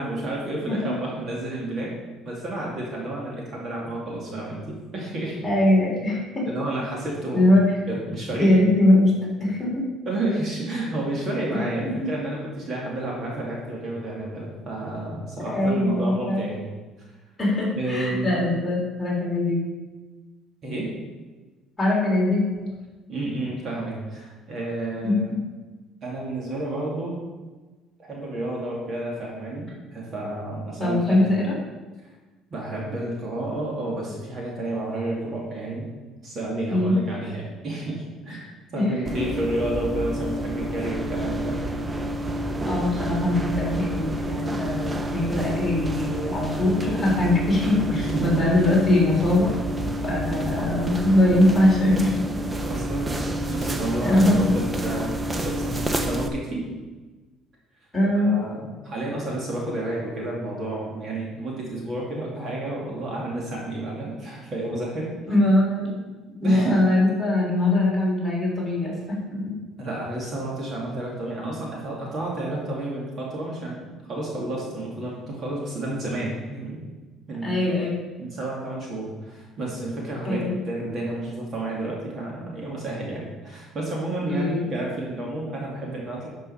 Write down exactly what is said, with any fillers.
ومش عارف إيه، وفي الآخر قام راح منزّل البلان، بس أنا عدّيتها، اللي هو أنا بقيت عدّال عنّها وخلاص فاهمة أنتِ؟ أيوه. اللي هو أنا اللي حسبته هو ب مش فارق يا لي. ريتني ما قُلت. مش هو مش فارق معايا، الفكرة إن أنا ما كنتش لاقي حد ألعب معاه، فلعبت الغير اللعبة وكده، فصراحةً الموضوع أيوه ممتع فعلًا. يعني. آآ لأ ده أنت حركة لذيذة. إيه؟ حركة لذيذة. إمم، إمم، فاهمِك. آآ أنا بالنسبة لي برضه باحب الرياضة وكده فاهماني؟ طب فمثلًا بتحب تقرا؟ باحب القراءة آه، بس في حاجة تانية باعملها غير القراءة يعني، بس بعدين هابقى أقول إمم. لِك عليها يعني. طَب أنتِ في الرياضة وكده مثلًا بتحبي الجري والكلام ده؟ آه بصراحة باحب أجري، باحب أجري كده أجري على طول أجري. بس أنا دلوقتي مصابة ف ما ينفعش أجري. أصلًا! الموضوع آه. صعب إن أنا إصابة كتفي. إمم. فحاليًا أصلًا لسه باخد علاج وكده، الموضوع يعني لمدة أسبوع كده والّا حاجة، والله أعلم لسه هاعمل إيه بعدها، فهي مذاكرة. ما ما أنا لسه النهارده راجعة من العيادة الطبيعي أصلًا. لأ، أنا لسه ما رُحتش عملت علاج طبيعي، أنا أصلًا قط قطعت علاج طبيعي من فترة عشان خلاص خلّصت، المفروض أنا كنت مخلّص بس ده من زمان، يعني من أيوه، أيوه. من سبع، تمن شهور، بس الفكرة حاليًا أيوه. الد الدنيا مش ضابطة معايا دلوقتي، فيالله يسهّل يعني. بس عمومًا يعني إمم. ك في العموم أنا باحب إن أنا أطلع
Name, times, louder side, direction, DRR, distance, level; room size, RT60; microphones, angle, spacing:
voice 1, 0.0-1.9 2.2-5.4 6.5-7.5 7.9-8.6 10.1-16.7 17.8-18.3 20.6-20.9 23.1-25.2 26.0-27.2 28.0-31.3 32.5-35.9 36.2-41.6 47.9-48.4 50.3-50.5 52.6-56.7 58.1-65.4 66.4-66.8 69.8-76.9 77.3-77.6 78.2-86.3, right 2 dB, 40° right, -3 dB, 2.3 m, -31 dB
voice 2, 5.4-6.5 7.3-7.7 8.4-9.1 9.4-9.9 11.5-11.6 15.4-16.4 17.4-19.6 21.8-22.7 25.0-25.2 30.8-31.5 36.7-37.0 38.7-38.9 42.7-49.6 50.0-52.2 54.0-54.5 57.9-58.3 65.3-66.0 66.4-69.5 77.4-78.0 80.3-80.6 84.3-84.7, left 1 dB, 10° left, -6 dB, 3.6 m, -21 dB
sound 1, 39.1-56.3, right 1 dB, 15° right, 0.6 m, -29 dB
12.0 x 5.5 x 5.7 m, 1.3 s
cardioid pair, 145°, 0 cm